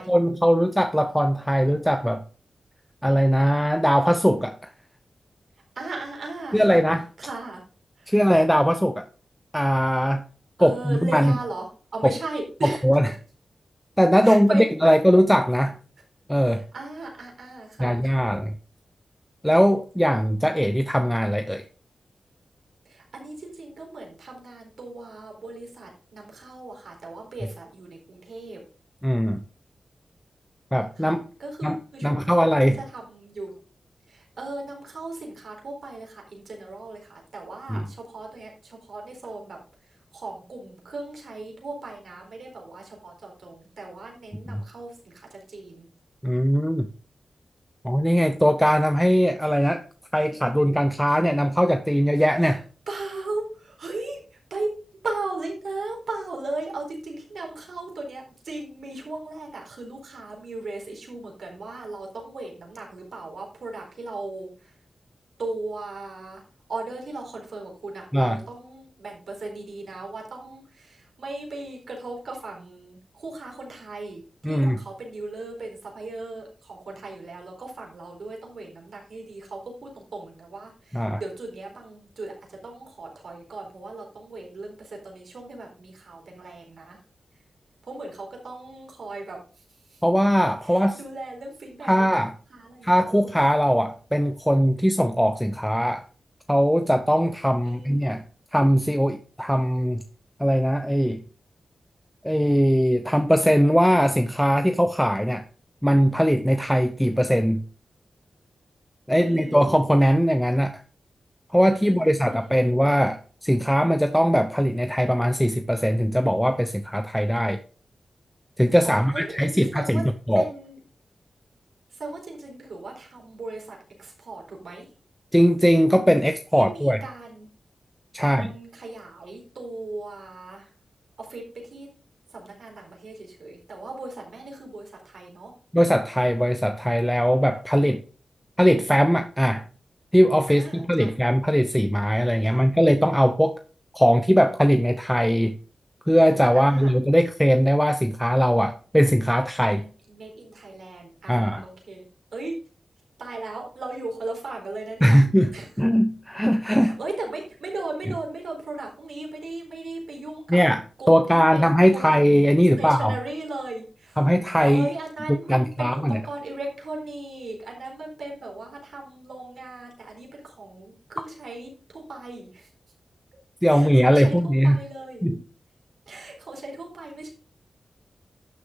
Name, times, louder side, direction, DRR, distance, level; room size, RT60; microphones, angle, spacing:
voice 1, 0.0-2.2 3.0-4.7 6.5-7.0 8.1-9.1 9.5-10.2 10.6-11.4 12.8-13.1 14.0-15.8 16.3-16.6 17.8-18.5 19.4-21.6 29.0-29.4 30.7-31.3 31.6-32.8 37.7-37.8 44.5-44.6 46.2-46.9 47.8-49.8 50.1-52.6 68.1-68.4 74.4-74.8 80.9-81.2 90.0-91.0 91.9-92.3 92.8-96.0 96.5-98.2 98.5-100.0 100.4-101.2 102.2-105.4 105.8-107.6 109.1-110.8 111.5-117.6 118.6-120.5 125.3-127.0 128.1-128.5 135.7-138.0 138.6-139.6 140.1-143.6 143.9-145.6 146.1-149.8 151.3-151.6 155.0-157.0 160.5-160.8 161.1-163.1 164.2-164.9 165.5-166.2 173.6-174.8 175.2-175.4, equal, ahead, 7 dB, 0.8 m, -20 dB
voice 2, 5.8-6.8 7.2-7.7 8.0-8.3 10.6-12.8 14.2-14.9 16.5-18.1 22.9-28.6 31.0-32.6 32.9-33.6 34.1-39.6 40.1-45.9 52.4-52.6 52.9-54.8 55.0-64.8 65.4-66.4 66.7-87.0 87.9-90.0 90.6-92.1 92.5-93.3 97.6-98.1 109.1-109.7 111.8-112.8 118.8-120.0 120.3-120.8 121.9-124.9 126.6-127.5 128.2-130.7 131.2-131.9 132.3-135.6 140.5-141.2 142.4-142.7 146.5-146.9 149.6-152.6 153.2-155.2 155.5-155.7 156.8-160.6 161.0-162.3 162.8-164.2 164.6-172.7 173.7-175.3 176.1-177.3, right 2 dB, 75° right, 1 dB, 4.2 m, -37 dB
11.5 x 6.5 x 3.9 m, 0.38 s
cardioid pair, 70°, 0 cm